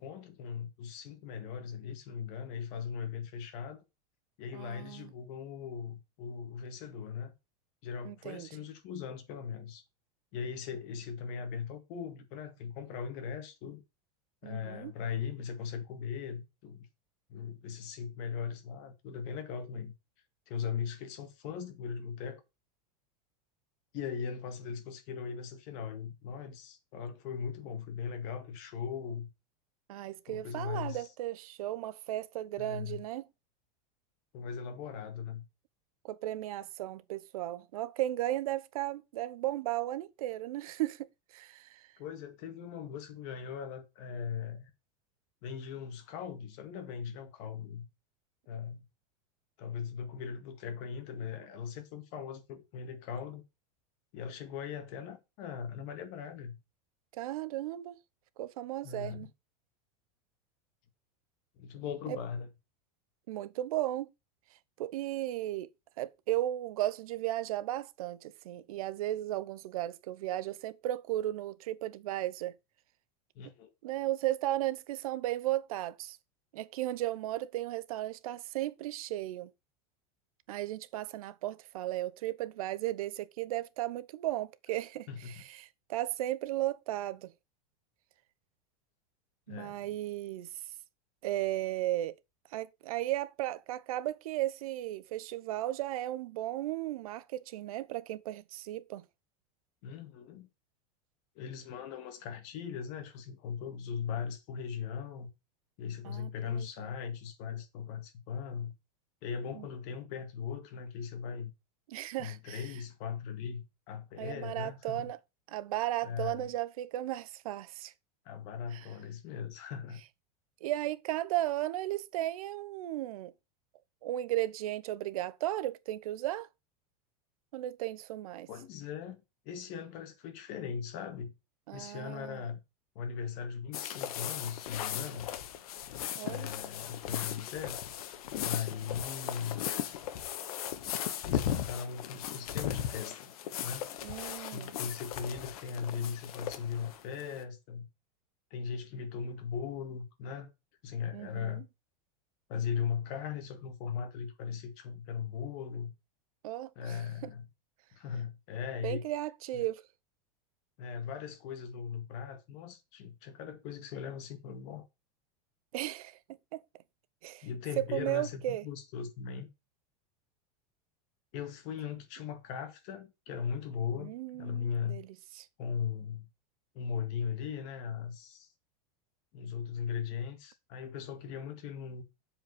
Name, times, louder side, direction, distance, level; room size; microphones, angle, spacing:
voice 1, 0.0-3.8 4.4-7.3 7.8-9.8 10.3-13.8 14.4-16.9 17.3-19.9 20.5-22.4 23.9-29.3 30.3-31.1 32.6-33.0 34.3-35.5 42.0-44.7 45.4-47.9 48.5-48.8 49.6-53.4 54.1-56.6 58.8-59.3 61.6-62.5 73.4-73.7 85.1-85.4 89.5-89.9 99.8-100.5 101.4-105.3 105.8-108.7 109.2-111.5 112.2-115.1 116.0-116.5 118.3-120.0 128.5-131.3 131.7-132.6 133.0-135.3 136.2-137.8 138.4-139.6 141.2-143.3 143.6-143.9 144.5-147.9 148.5-150.5 150.8-151.6 152.5-155.9 156.8-157.5 157.9-159.0 159.5-159.6 160.8-164.8 167.4-169.5 171.3-175.0 175.6-176.3 176.7-178.5 179.3-182.0, left 7 dB, 40° left, 1.9 m, -39 dB
voice 2, 4.5-5.1 8.0-8.5 14.4-14.9 29.9-33.3 36.0-41.1 41.3-41.9 57.1-58.0 58.4-59.3 62.1-62.2 63.3-64.1 64.8-65.7 66.0-72.6 73.8-76.2 76.5-79.5 80.5-87.3 89.5-90.5 91.2-92.2 92.5-99.0 106.0-106.9 109.5-109.7 111.9-112.7 114.2-115.2 115.5-117.9 118.7-118.9 120.6-123.3 124.0-126.5 127.5-128.5 131.7-132.4 136.2-136.5 144.0-144.7 151.1-151.6 156.4-157.3 158.8-159.8 165.7-166.2 166.5-166.6 167.2-167.5 167.8-168.7 174.0-175.1 175.4-175.5, right 15 dB, 65° right, 0.9 m, -35 dB
sound 1, 133.7-147.4, left 11 dB, 70° left, 1.3 m, -37 dB
7.7 x 4.8 x 6.7 m
supercardioid pair, 180°, 20 cm